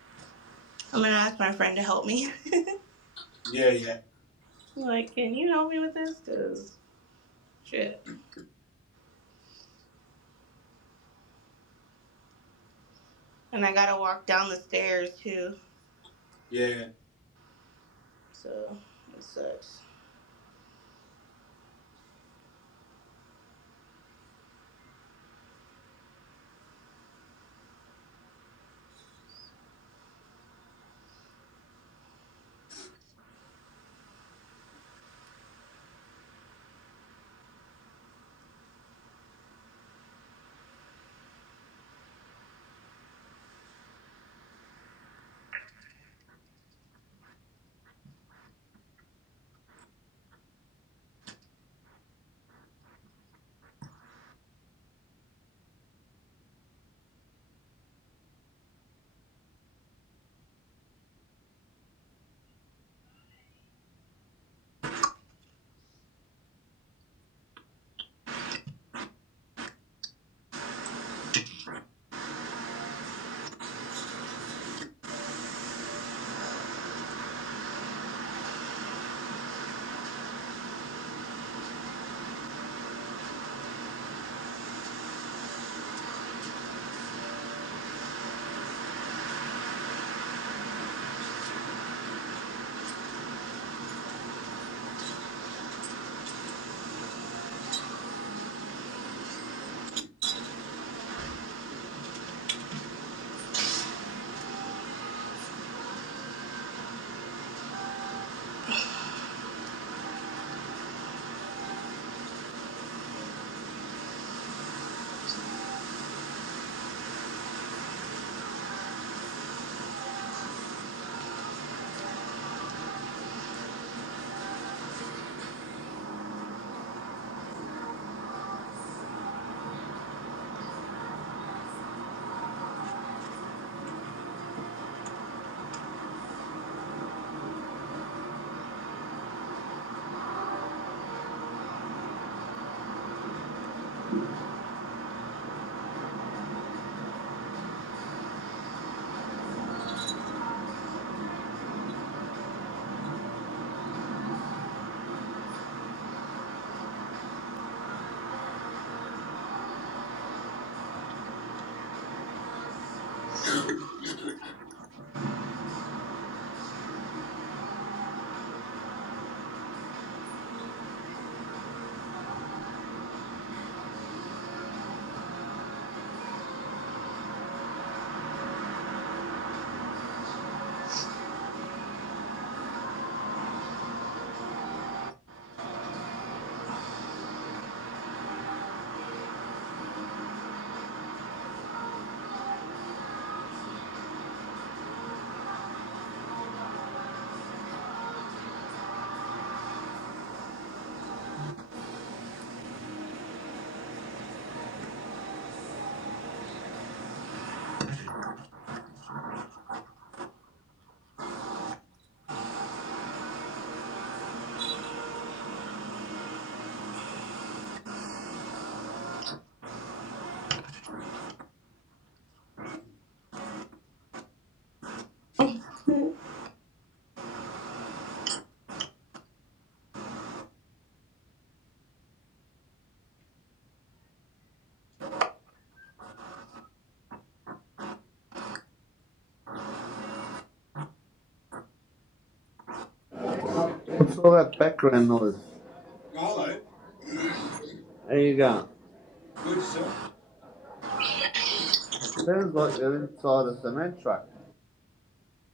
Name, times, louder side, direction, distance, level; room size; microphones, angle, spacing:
voice 1, 0.0-2.8 3.4-3.5 4.8-6.6 7.7-8.0 13.5-15.6 18.3-18.8 19.1-19.9 29.3-29.5 34.8-36.4 40.4-41.3 41.9-42.0 42.6-42.7 43.5-43.6 44.8-45.1 45.5-45.7 64.8-65.1 68.3-68.6 68.9-69.1 69.6-69.7 70.5-71.8 72.1-209.8 210.1-210.3 211.2-211.8 212.3-219.4 219.6-221.3 222.6-222.8 223.3-223.6 224.1-224.2 224.8-225.0 225.4-226.5 227.2-228.4 228.7-228.9 229.9-230.4 235.0-235.2 236.0-236.6 237.8-237.9 238.3-238.6 239.5-240.4 240.7-240.8 241.5-241.6 242.7-242.8 247.2-247.6 248.4-248.6 249.4-250.1 250.8-252.2 252.6-252.8, right 4 dB, 85° right, 0.8 m, -35 dB
voice 2, 3.5-4.0 16.5-16.9 32.7-32.9 99.9-100.0 163.4-164.5 217.5-217.6 235.8-236.2 243.5-243.6 246.1-246.6 247.0-247.8 249.4-249.9, left 1 dB, 30° left, 1.8 m, -31 dB
voice 3, 243.1-246.6 246.8-249.5 250.4-251.0 251.5-251.6 252.3-254.5, equal, 5° right, 0.3 m, -26 dB
5.5 x 2.4 x 2.3 m
head